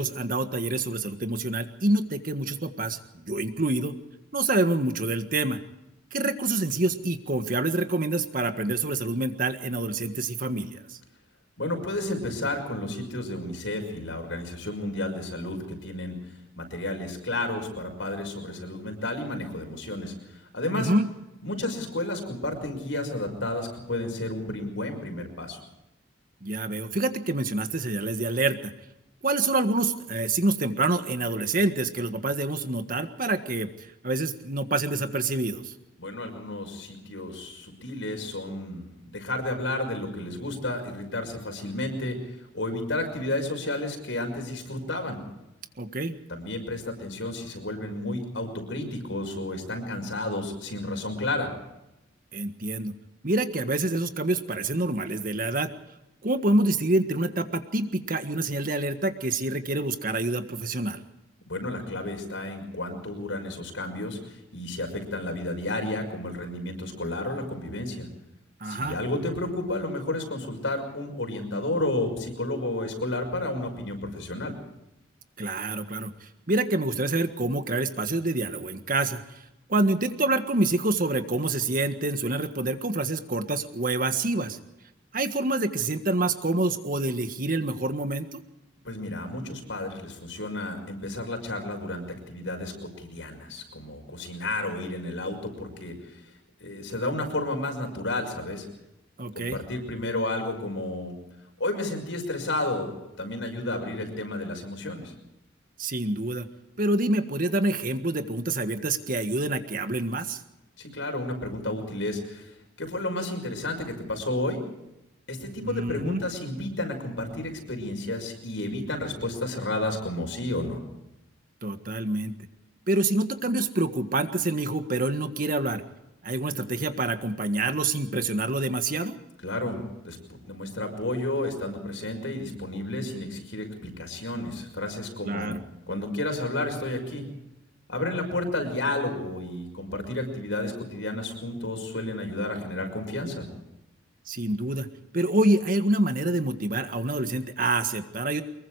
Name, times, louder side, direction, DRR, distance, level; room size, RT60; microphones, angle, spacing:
voice 1, 0.0-3.9 4.3-5.6 6.1-11.0 20.7-21.1 26.4-28.7 29.2-33.7 34.0-35.7 45.8-46.2 52.3-52.9 53.2-55.7 56.2-61.0 68.6-69.0 75.4-76.1 76.5-79.2 79.7-84.6 85.1-88.4 99.2-99.6 105.8-106.5 106.8-110.4 115.6-116.2 121.6-122.3 122.9-125.8 126.2-129.1 135.2-135.6 144.3-144.9 145.1-148.4, right 2 dB, 45° right, 9 dB, 1.6 m, -27 dB
voice 2, 11.6-16.2 16.6-20.1 20.5-20.9 21.4-25.6 36.0-38.9 39.1-45.2 46.3-51.5 61.5-68.1 68.6-74.5 88.8-95.9 96.6-98.7 99.3-101.2 101.6-105.1 110.8-112.5 112.8-114.6 115.3-120.8 129.4-130.2 130.5-137.2 137.9-143.5, left 2 dB, 80° left, 4 dB, 5.9 m, -31 dB
24.5 x 22.0 x 4.9 m, 0.90 s
head